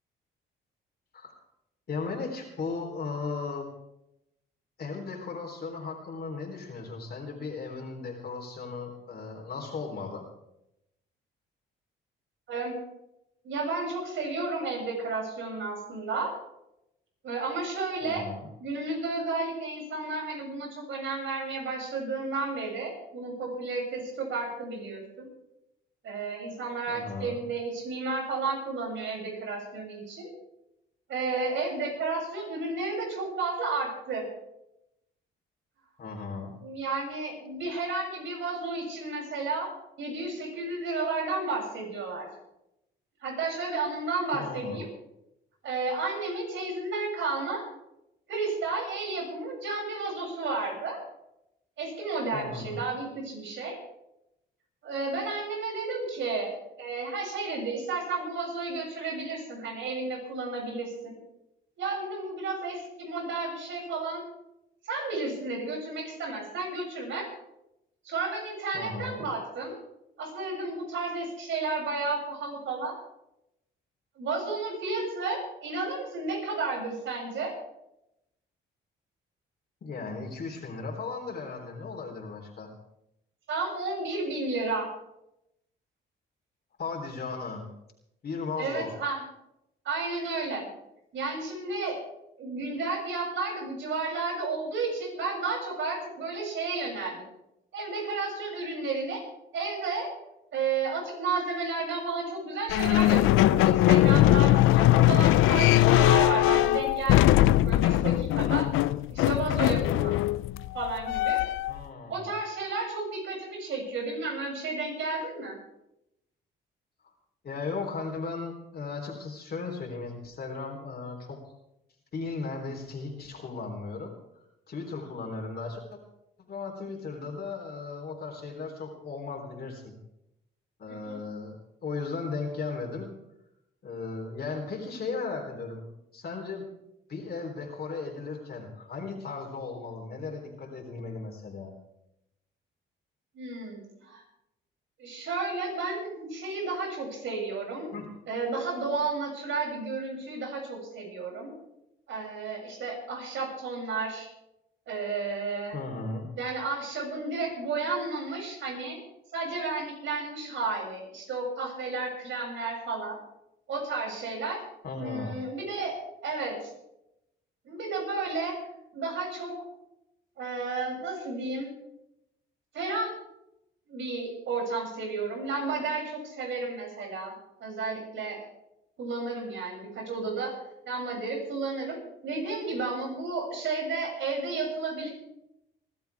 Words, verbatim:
Ya Melek, bu e, ev dekorasyonu hakkında ne düşünüyorsun? Sence bir evin dekorasyonu e, nasıl olmalı? Emm, ya, ben çok seviyorum ev dekorasyonunu aslında. Eee, ama Hı şöyle, hı. günümüzde özellikle insanlar, hani, buna çok önem vermeye başladığından beri bunun popülaritesi çok arttı biliyorsun. Eee, insanlar Hı artık hı. evinde iç mimar falan kullanıyor ev dekorasyonu için. Eee, ev dekorasyon ürünleri de çok fazla arttı. Hı hı. Yani bir herhangi bir vazo için mesela yedi yüz sekiz yüz liralardan bahsediyorlar. Hatta şöyle bir anımdan bahsedeyim. Hı. Eee, annemin çeyizinden kalma kristal el yapımı cam bir vazosu vardı. Eski Hı model bir şey, hı. daha vintage bir şey. Eee, ben anneme dedim ki, eee, her şey dedi, istersen bu vazoyu götürebilirsin, hani evinde kullanabilirsin. Ya dedim bu biraz eski model bir şey falan. Sen bilirsin dedi, götürmek istemezsen götürme. Sonra ben Hı internetten hı. baktım. Aslında dedim bu tarz eski şeyler bayağı pahalı falan. Vazonun fiyatı inanır mısın ne kadardır sence? Yani iki üç bin lira falandır herhalde. Ne olabilir başka? Tam on bir bin lira. Hadi canım. Bir Evet, vazo. ah, aynen öyle. Yani şimdi güncel fiyatlar da bu civarlarda olduğu için ben daha çok artık böyle şeye yöneldim. Ev dekorasyon ürünlerini evde e, atık malzemelerden falan çok güzel şeyler yapıyorum. Instagram'dan, TikTok'ta falan çok fazla görüyorlar. Belki denk gelmişsindir böyle üç dakikada işte vazo yapıyorum falan gibi. O Hı. tarz şeyler çok dikkatimi çekiyor. Bilmiyorum öyle bir şey denk geldin mi? Ya yok, hani ben e, açıkçası şöyle söyleyeyim. Yani Instagram e, çok değil, neredeyse hiç kullanmıyorum. Twitter kullanıyorum daha çok. Ama Twitter'da da e, o tarz şeyler çok olmaz, bilirsin. E, Hı hı. O yüzden denk gelmedim. E, Yani peki şeyi merak ediyorum. Sence bir ev dekore edilirken hangi tarzda olmalı? Nelere dikkat edilmeli mesela? Hmm. Şöyle, ben şeyi daha çok seviyorum. Eee, daha doğal, natürel bir görüntüyü daha çok seviyorum. Eee, işte ahşap tonlar, eee, Hı hı. yani ahşabın direkt boyanmamış, hani sadece verniklenmiş hali, işte o kahveler, kremler falan, o tarz şeyler. Hı. Hmm, bir de evet, bir de böyle daha çok eee, nasıl diyeyim, ferah bir ortam seviyorum. Lambader çok severim mesela. Özellikle kullanırım yani birkaç odada lambaderi kullanırım. Dediğim gibi ama bu şeyde evde yapılabilir.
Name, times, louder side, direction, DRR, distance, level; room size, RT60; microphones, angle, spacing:
voice 1, 1.9-3.7 4.8-10.2 18.0-18.5 26.9-27.4 36.0-36.5 44.3-44.8 52.3-52.9 68.7-69.3 79.8-82.7 86.8-87.7 88.2-88.9 111.7-112.3 117.4-121.5 122.1-124.1 124.7-126.0 126.5-129.9 130.8-131.5 131.8-133.1 133.8-135.9 136.1-136.6 137.1-141.7 147.9-148.1 155.7-156.3 164.8-165.3, left 4 dB, 55° left, -1 dB, 3.8 m, -36 dB
voice 2, 13.4-16.3 17.2-18.2 18.6-25.3 26.0-30.3 31.1-34.2 36.6-39.7 40.0-42.3 43.2-44.9 45.6-47.6 48.3-51.0 51.8-53.8 54.8-61.2 61.8-64.2 64.8-67.3 68.0-69.7 70.2-72.9 74.2-77.5 83.5-84.9 88.6-89.2 89.8-90.6 91.1-92.0 92.4-97.2 97.7-99.2 99.5-100.1 100.5-107.3 107.6-108.7 109.1-110.1 110.7-111.4 112.1-115.5 130.9-131.2 143.3-144.2 145.0-147.9 148.3-151.5 152.1-154.3 154.9-159.0 159.3-163.2 163.7-164.6 165.0-166.0 166.2-166.7 167.6-168.5 168.9-169.5 170.4-171.7 172.7-173.1 173.9-177.3 177.6-178.4 179.0-180.5 180.9-182.0 182.2-185.1, right 3 dB, 70° right, -1 dB, 7.4 m, -32 dB
sound 1, 102.7-111.8, left 15 dB, 85° left, 0.5 m, -21 dB
26.5 x 12.5 x 3.6 m, 0.84 s
cardioid pair, 90°, 20 cm